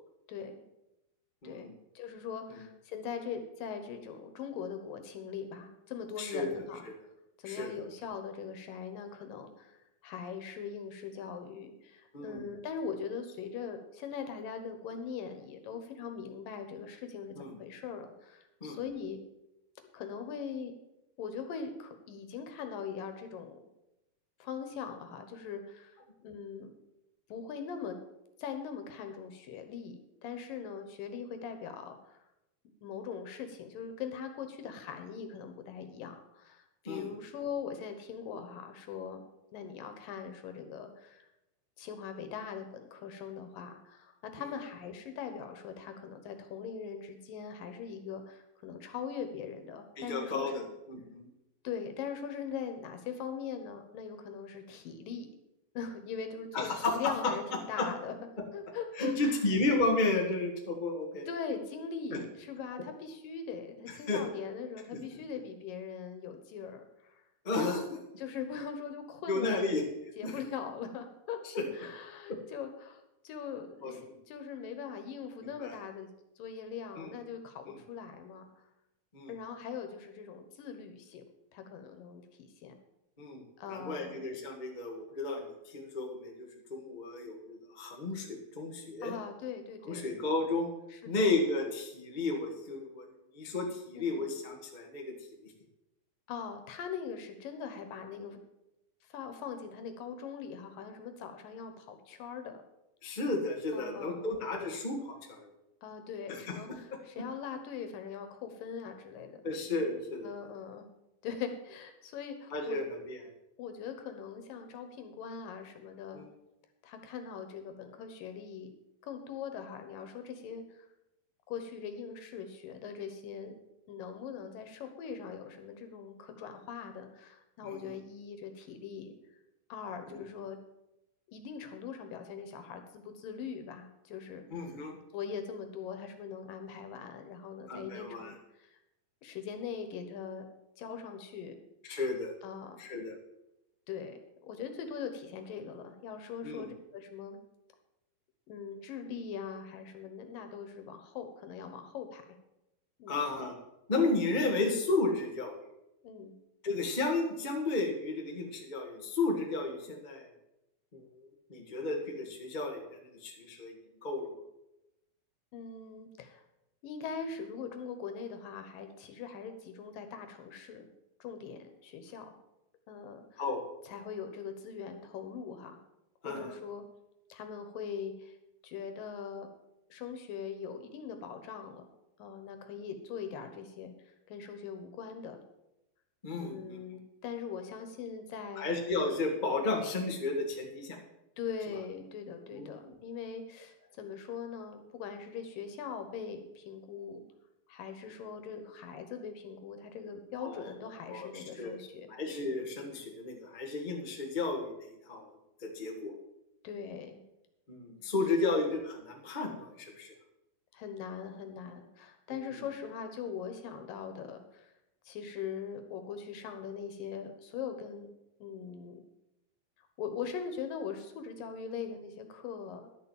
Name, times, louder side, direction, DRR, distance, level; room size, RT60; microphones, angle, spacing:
voice 1, 1.4-1.7 6.2-6.5 7.4-7.7 12.1-12.5 17.3-17.5 18.6-18.8 36.8-37.0 44.4-44.5 50.0-50.6 50.9-51.3 56.5-57.3 57.8-57.9 59.0-61.3 64.1-64.2 67.4-68.0 69.3-69.8 70.2-70.3 71.6-71.7 72.3-72.4 73.8-74.0 75.6-75.7 77.0-77.1 77.6-77.7 79.1-79.3 83.2-83.4 83.7-89.1 89.8-90.7 91.0-93.1 93.3-95.1 103.0-105.5 106.3-106.4 109.4-110.3 112.5-113.2 116.1-116.2 127.6-127.9 130.1-130.2 134.5-135.0 137.7-138.3 141.9-142.3 142.8-143.2 146.4-146.7 153.1-153.5 153.9-155.6 156.6-160.3 160.9-161.0 161.5-163.7 164.0-164.3 173.4-173.6 176.2-176.5 186.2-186.8 188.5-191.0 192.5-192.9 200.4-200.7 201.1-201.7 202.1-205.3 205.6-206.1 207.7-210.1 212.3-212.4, left 3 dB, 40° left, 1 dB, 0.6 m, -33 dB
voice 2, 2.0-6.9 7.4-9.8 10.0-19.2 19.9-20.7 21.2-23.6 24.4-26.0 26.2-26.7 27.3-28.0 28.4-32.2 32.8-39.2 39.5-41.3 41.8-50.7 51.6-55.3 55.7-57.4 57.7-58.2 58.5-59.4 61.3-67.2 68.2-69.7 70.2-71.4 71.7-78.5 79.3-81.2 81.5-82.7 83.6-84.2 89.0-90.2 90.9-91.3 93.9-94.3 96.3-98.4 99.1-102.6 103.7-104.4 105.8-109.4 110.2-110.9 111.2-112.8 113.6-116.2 116.8-118.7 119.0-120.9 121.5-123.6 123.9-129.2 129.7-130.6 131.3-134.4 135.1-138.8 139.2-140.5 140.8-141.6 142.4-142.8 143.9-147.4 148.5-152.2 153.0-153.2 156.0-156.3 165.5-166.4 166.8-170.9 171.2-172.3 172.9-173.4 173.8-175.8 176.2-176.8 177.3-178.4 178.6-179.5 179.9-181.8 182.2-183.9 184.3-185.4 186.4-188.7 191.4-197.2 197.7-202.1 206.6-207.2 208.4-208.5 210.7-214.7 215.1-218.1 218.4-219.0 220.0-222.8, left 7 dB, 70° left, 7 dB, 2.7 m, -41 dB
11.5 x 7.0 x 7.3 m, 0.89 s
omnidirectional pair, 4.2 m